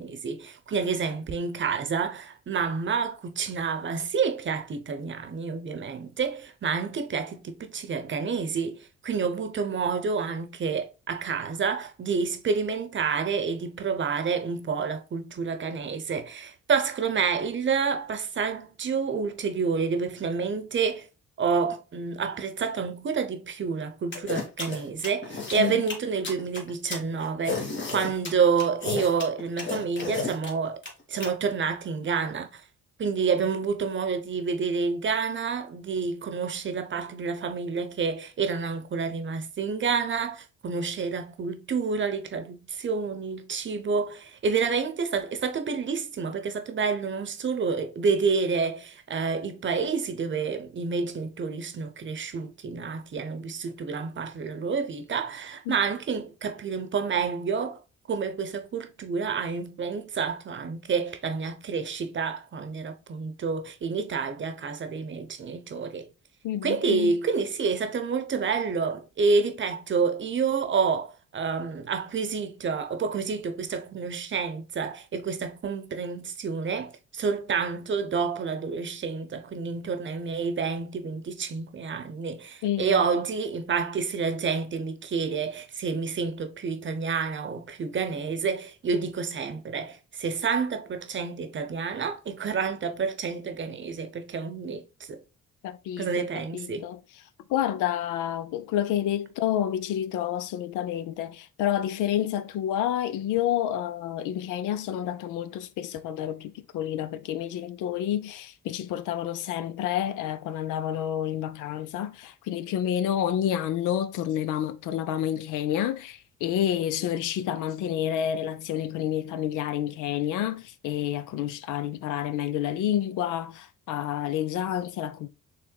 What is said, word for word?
Quindi ad esempio in casa mamma cucinava sia i piatti italiani ovviamente, ma anche i piatti tipici ghanesi, quindi ho avuto modo anche a casa di sperimentare e di provare un po' la cultura ghanese. Però secondo me il passaggio ulteriore dove finalmente ho mh, apprezzato ancora di più la cultura afghanese è avvenuto nel duemiladiciannove, quando io e la mia famiglia siamo, siamo tornati in Ghana. Quindi abbiamo avuto modo di vedere il Ghana, di conoscere la parte della famiglia che erano ancora rimasti in Ghana, conoscere la cultura, le tradizioni, il cibo. E veramente è stato, è stato bellissimo perché è stato bello non solo vedere eh, i paesi dove i miei genitori sono cresciuti, nati, hanno vissuto gran parte della loro vita, ma anche capire un po' meglio come questa cultura ha influenzato anche la mia crescita quando ero appunto in Italia a casa dei miei genitori. Quindi, quindi sì, è stato molto bello e ripeto, io ho um, acquisito, ho acquisito questa conoscenza e questa comprensione soltanto dopo l'adolescenza, quindi intorno ai miei venti venticinque anni. E oggi, infatti, se la gente mi chiede se mi sento più italiana o più ghanese, io dico sempre sessanta per cento italiana e quaranta per cento ghanese, perché è un mix. Cosa ne Capisco, pensi? capito. Guarda, quello che hai detto mi ci ritrovo assolutamente, però a differenza tua, io eh, in Kenya sono andata molto spesso quando ero più piccolina, perché i miei genitori mi ci portavano sempre eh, quando andavano in vacanza, quindi più o meno ogni anno tornavamo, tornavamo in Kenya e sono riuscita a mantenere relazioni con i miei familiari in Kenya e a conosc- ad imparare meglio la lingua, a- le usanze, la cultura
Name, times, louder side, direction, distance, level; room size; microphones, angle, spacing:
voice 1, 0.0-21.1 21.4-30.8 31.1-32.6 33.0-57.8 58.1-66.1 66.6-95.2 96.0-96.8, right 5 dB, 40° right, 0.8 m, -29 dB
swallow gobble up, 24.1-31.3, left 3 dB, 40° left, 1.5 m, -32 dB
voice 2, 66.4-67.1 82.6-83.0 95.6-96.3 96.5-97.0 97.5-125.3, left 11 dB, 85° left, 0.5 m, -29 dB
5.7 x 3.3 x 2.2 m
cardioid pair, 90°, 30 cm